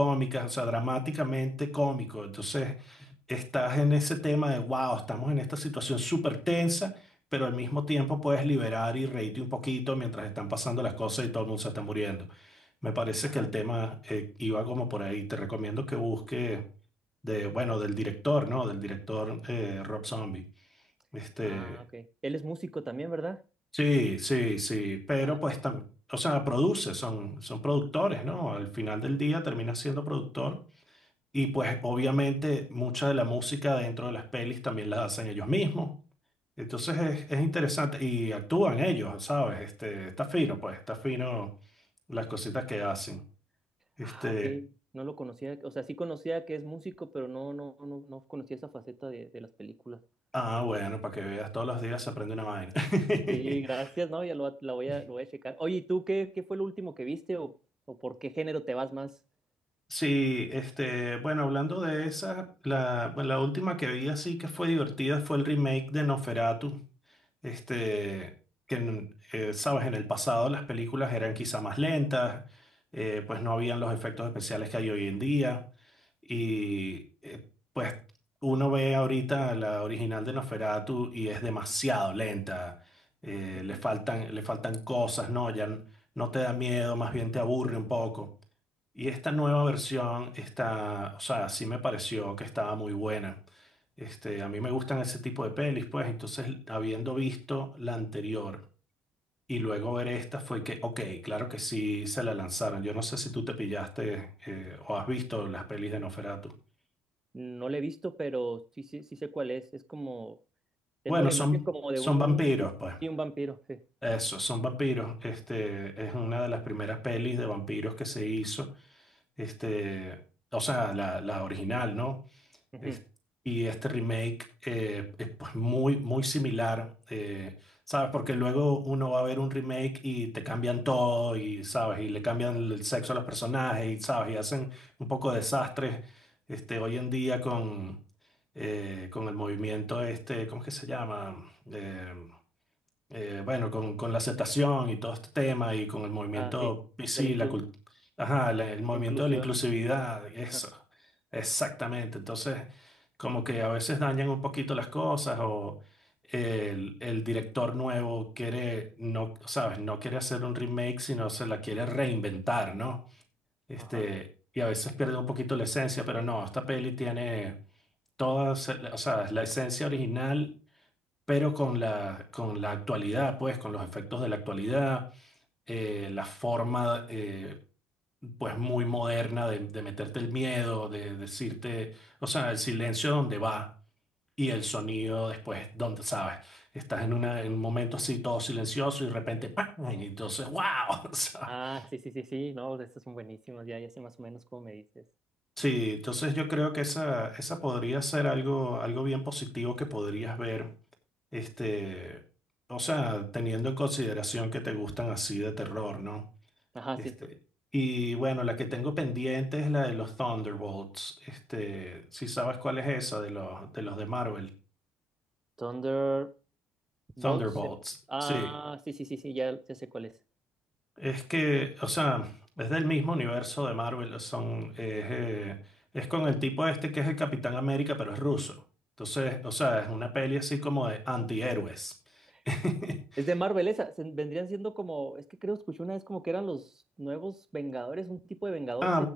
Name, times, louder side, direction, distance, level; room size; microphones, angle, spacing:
voice 1, 0.0-7.1 7.3-16.6 17.2-20.4 21.1-21.8 23.7-25.8 26.1-30.6 31.3-35.9 36.6-41.5 42.1-43.2 44.0-44.5 50.3-53.9 59.9-66.8 67.4-68.3 68.7-72.6 72.9-75.6 76.3-77.4 77.7-77.9 78.4-82.7 83.2-85.8 86.2-88.3 88.9-93.7 94.0-98.6 99.5-106.5 111.1-111.6 112.0-113.0 114.0-118.7 119.4-120.2 120.5-122.2 122.8-123.0 123.4-124.3 124.6-127.5 127.9-137.9 138.5-142.3 143.1-147.6 148.2-150.8 151.3-152.9 153.2-155.7 156.3-163.0 163.7-164.3 164.5-167.5 168.2-170.5 171.3-175.3 175.7-177.6 178.2-183.7 184.4-191.8 195.6-200.7 201.3-202.2 202.7-206.2 207.0-207.1 207.7-214.5 217.2-218.5 221.0-225.6 225.9-228.5 229.0-231.9 232.5-233.2 238.8-239.1, left 1 dB, 5° left, 3.0 m, -31 dB
voice 2, 21.4-23.4 25.2-25.4 44.0-44.7 44.9-50.0 53.3-57.5 57.9-59.1 83.5-83.8 107.3-110.4 111.0-112.7 113.0-113.8 122.7-123.0 146.3-146.7 147.2-147.5 148.9-149.5 150.5-150.6 163.8-164.0 191.5-194.8 206.7-207.2 215.6-216.3 217.2-217.4 218.1-220.1 233.2-236.7 237.0-239.0, right 2 dB, 10° right, 0.6 m, -35 dB
17.0 x 7.0 x 3.4 m
cardioid pair, 150°, 4 cm